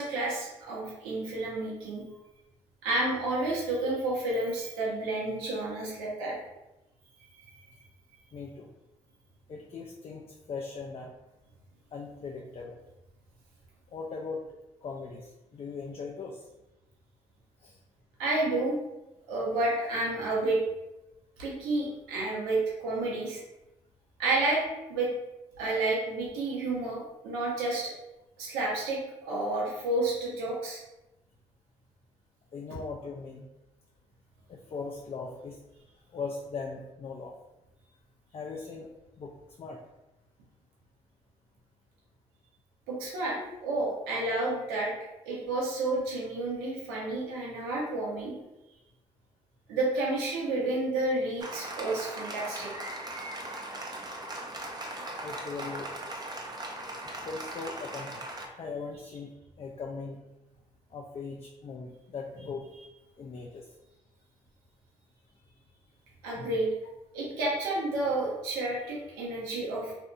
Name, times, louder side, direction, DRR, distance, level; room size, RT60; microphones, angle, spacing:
voice 1, 0.0-2.0 2.8-6.4 18.2-18.8 19.3-20.6 21.4-23.4 24.2-24.6 24.9-25.1 25.6-27.9 28.4-29.0 29.2-30.8 42.9-43.4 43.6-44.9 45.2-48.3 49.7-52.7 66.2-66.7 67.1-69.9, right 2 dB, 85° right, -4 dB, 0.7 m, -30 dB
voice 2, 8.3-8.7 9.5-11.1 11.9-12.8 13.9-14.4 14.8-16.5 17.6-17.8 32.5-33.5 34.5-35.6 36.1-37.3 38.3-38.9 39.2-39.3 39.6-39.8 55.2-56.2 57.3-58.2 58.6-59.3 59.6-60.2 60.9-62.7 63.2-63.7 65.4-65.6 66.4-66.5, left 4 dB, 40° left, 1 dB, 0.4 m, -39 dB
Applause, 51.4-58.5, right 1 dB, 25° right, 0.5 m, -39 dB
2.6 x 2.5 x 2.2 m, 0.95 s
hypercardioid pair, 50°, 15 cm